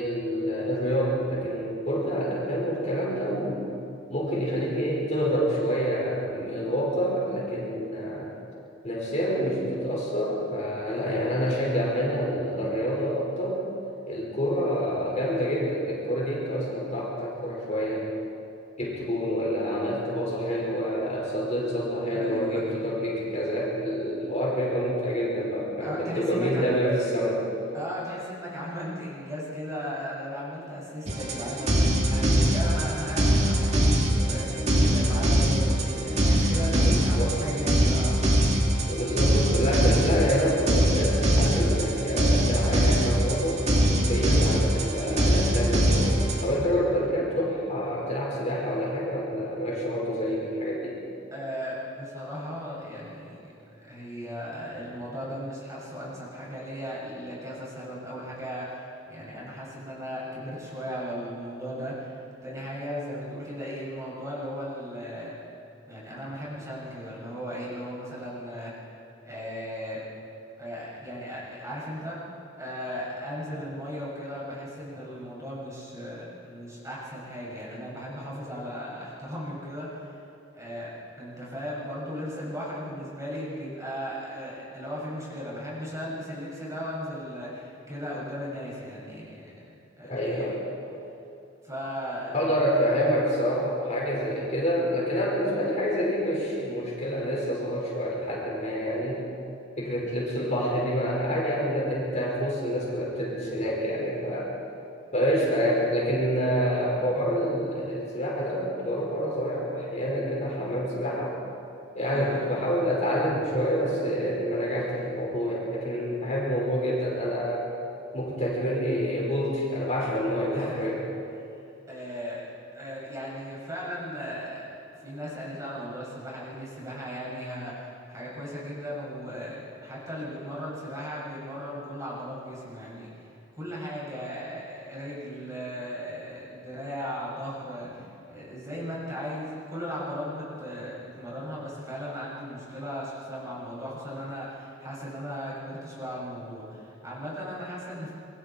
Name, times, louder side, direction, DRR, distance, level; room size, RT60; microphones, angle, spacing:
voice 1, 0.0-3.6 4.1-8.3 8.8-13.6 14.1-18.0 18.8-27.5 36.9-37.4 38.9-43.6 44.0-51.0 90.0-90.6 92.3-99.2 99.8-104.5 105.1-111.4 111.9-117.7 118.1-121.0, equal, 35° left, -4 dB, 5.2 m, -27 dB
voice 2, 22.1-22.9 25.8-26.6 27.7-38.2 51.3-53.4 53.8-62.2 62.4-65.3 65.9-68.7 69.2-70.1 70.6-72.3 72.6-80.1 80.5-89.5 90.0-90.5 91.6-92.6 112.0-112.5 120.5-120.9 121.9-122.4 122.7-124.6 125.0-148.1, equal, 15° right, -6 dB, 7.0 m, -36 dB
sound 1, 31.1-46.4, equal, 35° right, 2.5 m, -23 dB
27.0 x 23.0 x 4.6 m, 2.7 s
head